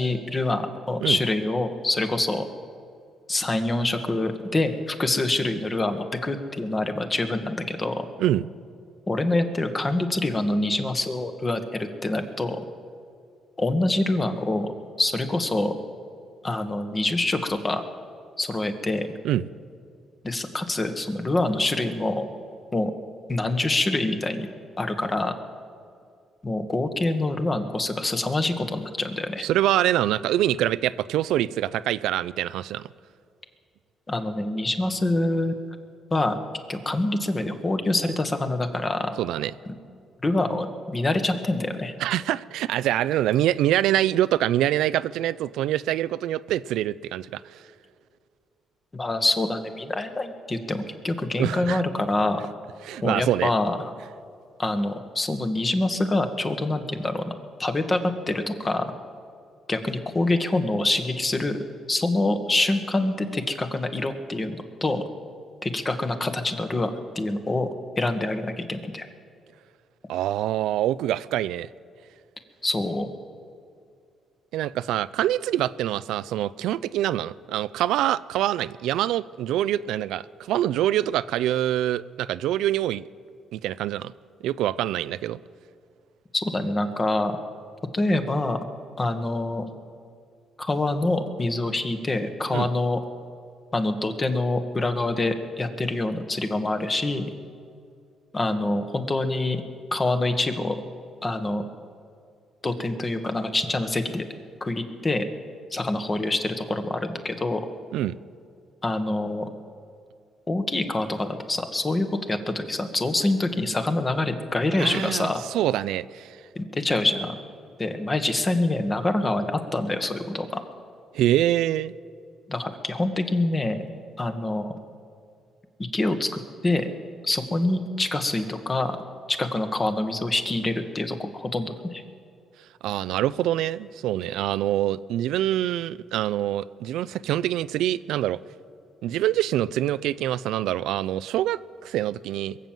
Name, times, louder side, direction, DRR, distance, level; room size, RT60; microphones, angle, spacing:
voice 1, 0.0-2.4 3.3-8.0 9.1-12.6 13.6-14.7 15.0-15.7 16.4-17.8 18.4-19.1 20.2-22.2 22.7-22.9 23.3-24.5 24.8-25.3 26.4-29.5 34.1-35.7 36.1-36.4 36.7-39.1 39.7-39.8 40.2-41.9 48.9-52.4 53.0-53.9 54.6-57.3 57.6-58.0 58.3-58.9 59.7-61.6 61.9-65.0 65.6-67.7 68.0-69.0 72.6-73.1 86.3-87.4 87.9-88.6 89.0-89.7 90.6-93.0 93.7-97.3 98.3-99.6 99.9-100.7 101.2-101.6 102.6-104.2 104.6-105.2 105.7-107.6 108.8-109.5 110.5-115.4 116.5-117.4 117.8-120.4 122.5-123.8 124.2-124.7 125.9-126.9 127.2-129.0 129.4-132.0, left 2 dB, 25° left, 7 dB, 1.4 m, -25 dB
voice 2, 29.4-32.9 39.2-39.5 42.0-47.6 51.4-51.8 52.8-53.5 70.1-71.7 74.5-83.0 83.5-84.1 84.4-85.4 92.5-92.7 107.9-108.2 114.8-116.4 121.1-121.9 132.8-138.4 139.0-142.6, right 12 dB, 85° right, 16 dB, 0.3 m, -25 dB
22.0 x 7.6 x 7.5 m, 2.3 s
cardioid pair, 90°, 0 cm